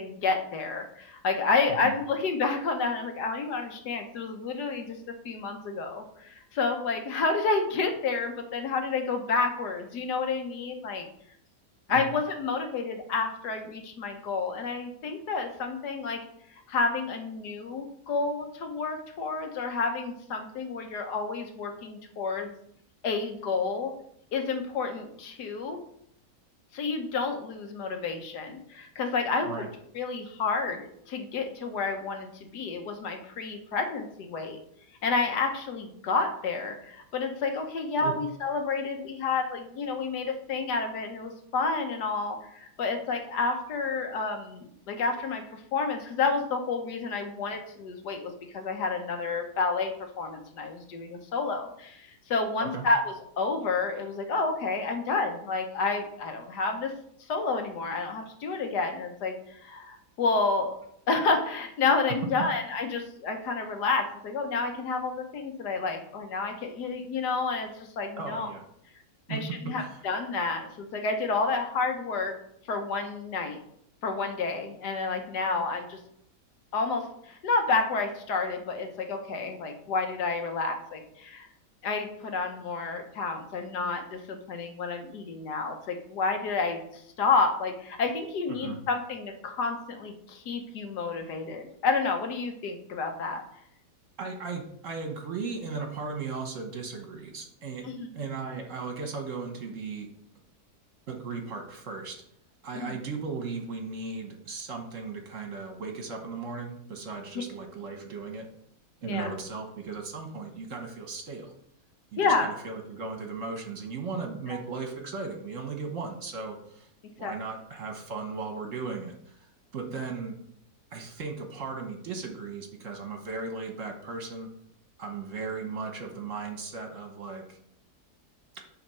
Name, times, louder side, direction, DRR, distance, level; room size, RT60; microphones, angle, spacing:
voice 1, 0.0-5.0 5.2-11.1 11.9-16.2 16.7-22.5 23.0-23.9 24.3-25.8 26.7-29.6 29.9-34.6 35.0-56.9 57.3-60.7 61.1-68.5 69.3-72.3 72.7-73.6 74.0-76.0 76.7-81.5 81.8-93.4 97.8-98.1 102.7-103.0 107.3-107.4 109.1-109.3 112.2-112.5 114.5-114.6 117.2-117.3, left 4 dB, 75° left, 5 dB, 1.5 m, -30 dB
voice 2, 68.2-68.6 69.3-69.4 69.8-70.0 88.5-88.8 94.2-100.1 101.1-102.2 102.6-108.5 109.0-111.5 112.1-116.9 117.2-119.5 119.7-120.3 120.9-124.5 125.0-127.6 128.5-128.6, right 4 dB, 50° right, 3 dB, 1.3 m, -36 dB
9.0 x 3.5 x 5.5 m, 0.72 s
omnidirectional pair, 1.8 m